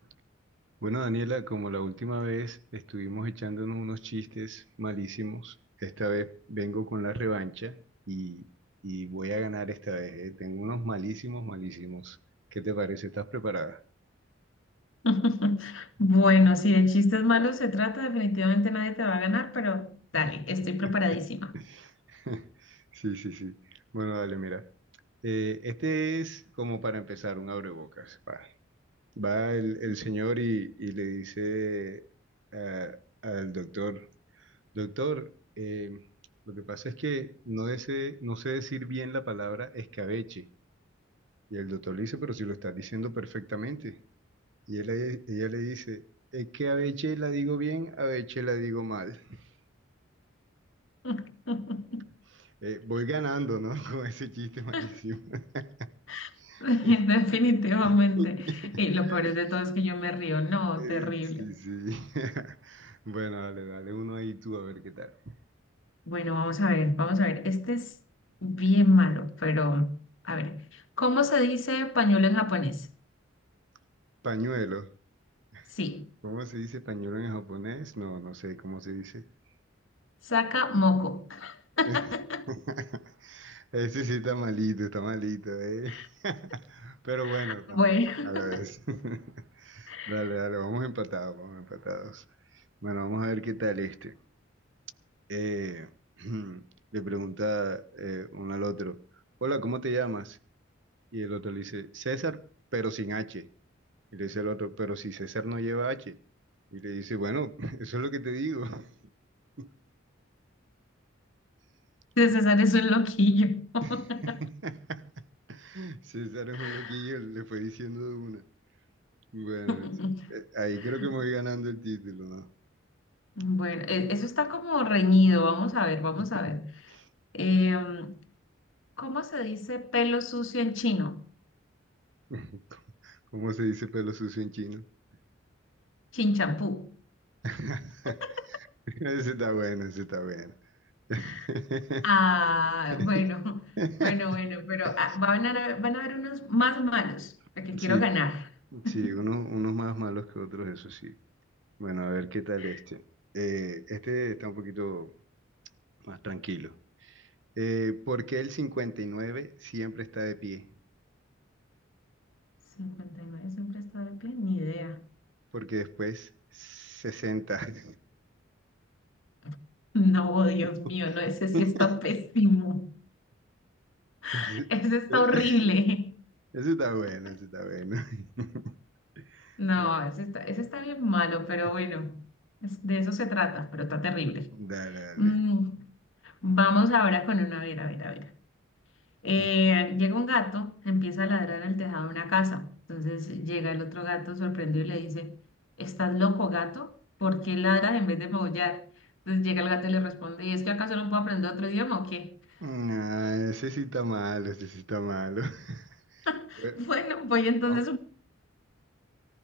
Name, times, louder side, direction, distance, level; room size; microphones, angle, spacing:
voice 1, 0.8-7.8 8.1-8.5 8.8-12.2 12.5-13.8 20.8-21.2 21.5-23.6 23.9-24.6 25.2-28.5 29.2-32.0 32.5-34.1 34.7-35.3 35.6-36.0 36.5-40.5 41.5-44.0 44.7-46.0 46.3-49.2 52.6-55.9 56.4-56.9 57.8-58.7 59.1-59.3 60.8-61.1 61.4-65.1 74.2-74.9 75.5-75.6 76.2-79.2 81.9-82.0 82.5-88.0 88.2-92.2 92.8-94.1 95.3-95.9 96.2-96.6 96.9-99.0 99.4-100.4 101.1-102.5 102.7-103.5 104.1-106.2 106.7-108.9 109.6-109.7 113.8-113.9 114.2-115.1 115.5-118.4 119.3-119.9 120.3-122.5 126.9-127.0 132.3-134.8 137.4-138.7 139.0-140.5 141.1-142.1 142.9-143.3 143.8-144.3 144.8-144.9 147.7-148.0 148.7-151.1 151.8-153.0 153.3-155.1 156.0-156.7 157.0-157.3 157.6-160.7 165.5-168.0 171.2-171.9 174.3-174.7 175.1-175.5 176.5-178.7 179.2-179.9 184.5-185.3 189.4-189.5 202.6-205.9 206.6-206.8 207.7-207.8, right 2 dB, 70° right, 1.3 m, -33 dB
voice 2, 15.0-21.5 51.0-52.0 54.7-54.9 56.1-56.3 56.6-61.5 66.1-67.9 68.4-70.0 70.2-72.9 75.8-76.1 80.3-82.4 85.9-86.0 87.2-88.7 89.9-90.2 112.2-114.4 116.5-117.0 119.7-120.3 121.0-121.1 123.4-126.7 127.3-128.1 129.0-131.2 136.1-136.9 138.1-138.3 141.2-141.4 142.0-143.6 144.0-148.4 148.8-149.1 152.6-152.7 162.8-165.0 169.4-169.5 169.9-172.9 174.2-176.1 179.6-182.2 182.6-184.5 185.2-185.8 186.4-188.3 189.2-195.4 195.8-196.9 197.2-198.8 199.3-202.3 206.3-208.0, left 3 dB, 90° left, 2.1 m, -26 dB
24.0 x 14.5 x 3.7 m
head